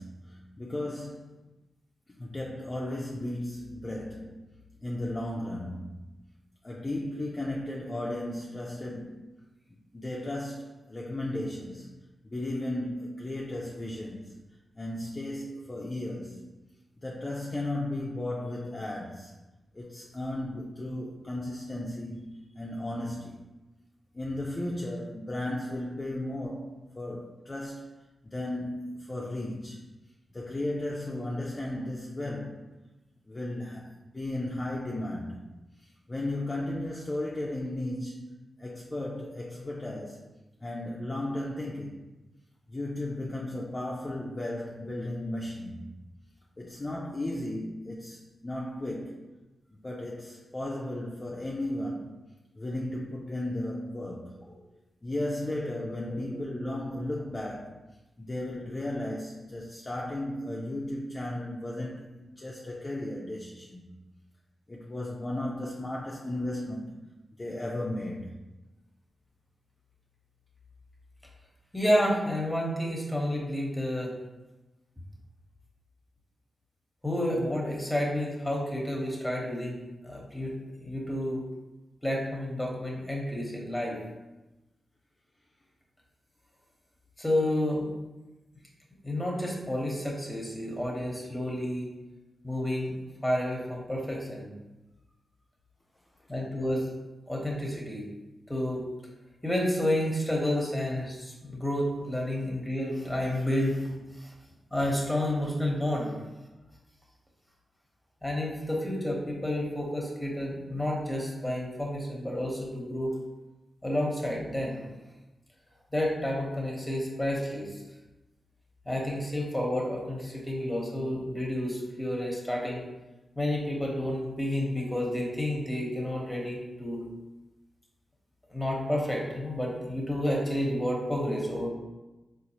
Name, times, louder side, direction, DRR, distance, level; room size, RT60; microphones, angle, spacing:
voice 1, 0.0-1.5 2.1-6.1 6.6-9.3 9.9-11.9 12.2-14.4 14.8-16.5 17.0-19.3 19.7-23.4 24.1-26.7 26.9-27.9 28.2-29.8 30.3-32.7 33.3-35.4 35.8-40.2 40.6-42.0 42.7-45.9 46.6-49.3 49.8-52.2 52.6-54.3 55.0-57.7 58.2-62.1 62.4-63.9 64.7-67.0 67.3-68.4, left 1 dB, 30° left, -3 dB, 0.4 m, -35 dB
voice 2, 71.7-74.1 77.0-80.5 80.8-81.4 82.0-84.0 87.2-87.9 89.0-91.9 92.4-93.0 93.2-94.5 96.3-96.9 97.3-98.0 98.5-98.8 99.4-104.3 104.7-106.1 108.2-113.2 113.8-114.8 115.9-117.8 118.8-122.8 123.4-127.0 128.5-131.7, left 1 dB, 10° left, -2 dB, 1.0 m, -30 dB
3.9 x 2.4 x 2.8 m, 1.1 s
cardioid pair, 55°, 0 cm